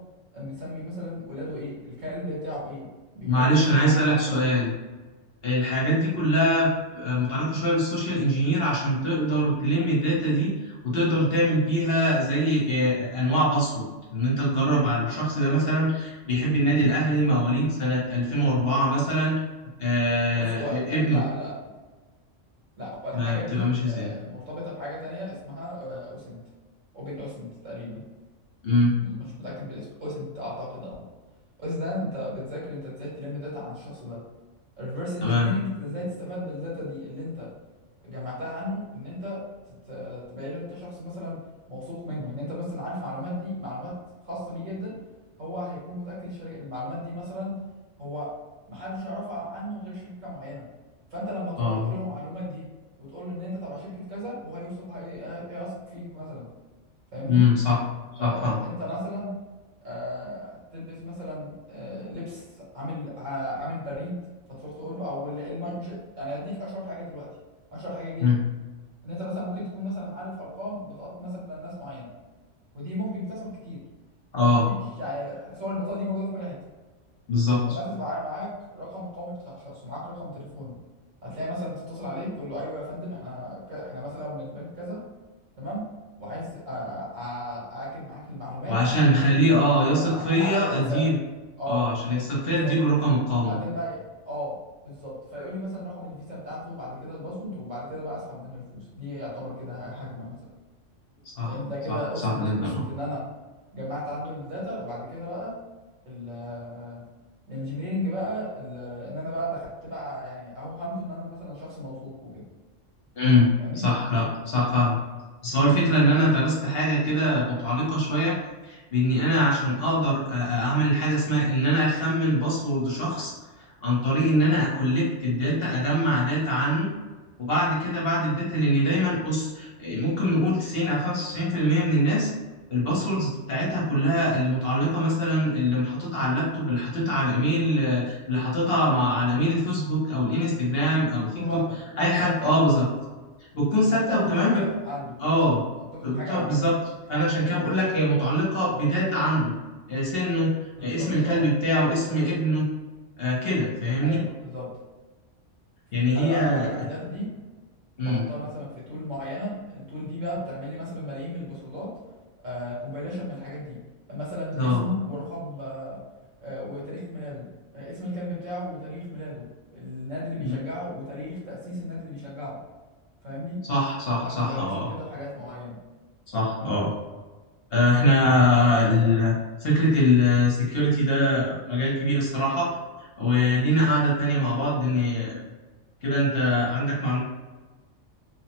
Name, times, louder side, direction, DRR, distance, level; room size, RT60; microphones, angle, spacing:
voice 1, 0.3-2.9 3.1-4.4 5.8-6.1 20.4-21.7 22.8-26.4 26.9-28.0 29.0-30.9 31.6-34.2 34.8-37.5 38.0-39.4 39.8-43.9 44.2-45.0 45.4-47.6 48.0-48.3 48.7-50.6 51.1-52.7 53.0-56.5 57.1-57.5 58.2-59.3 59.8-64.1 64.5-67.3 67.7-68.4 69.0-72.1 72.7-73.8 74.4-76.6 77.6-80.8 81.2-85.0 85.6-85.9 86.2-91.1 91.6-91.8 92.5-92.7 93.4-94.6 94.8-100.4 101.4-103.2 103.7-105.5 106.0-107.0 107.5-112.4 113.6-113.9 141.3-141.8 142.0-142.7 143.8-145.2 145.7-146.5 150.8-151.4 154.0-154.7 156.1-157.3 158.0-161.9 162.4-163.8 164.1-166.0 166.4-167.5 167.7-172.6 173.2-173.6 174.1-175.8 178.5-179.1, left 1 dB, 85° right, -6 dB, 1.6 m, -34 dB
voice 2, 3.2-4.7 5.4-19.3 19.8-21.2 23.1-24.1 28.6-28.9 35.2-35.5 51.6-51.9 57.3-57.8 58.2-58.6 68.2-68.4 74.3-74.6 77.3-77.6 88.7-91.1 91.7-93.6 101.4-101.5 101.9-102.8 113.2-113.5 113.8-114.9 115.4-118.4 118.6-123.3 123.8-126.9 127.4-132.3 132.7-141.6 142.0-142.9 143.5-144.6 145.2-145.6 146.0-146.7 147.1-149.5 149.9-150.5 150.8-152.6 153.2-154.2 155.9-156.7 158.0-158.2 164.6-164.8 173.7-174.9 176.3-176.9 177.7-179.3 179.6-182.7 183.0-185.4 186.0-187.2, left 1 dB, 55° left, -4 dB, 0.9 m, -23 dB
3.0 x 2.0 x 2.9 m, 1.2 s
omnidirectional pair, 1.3 m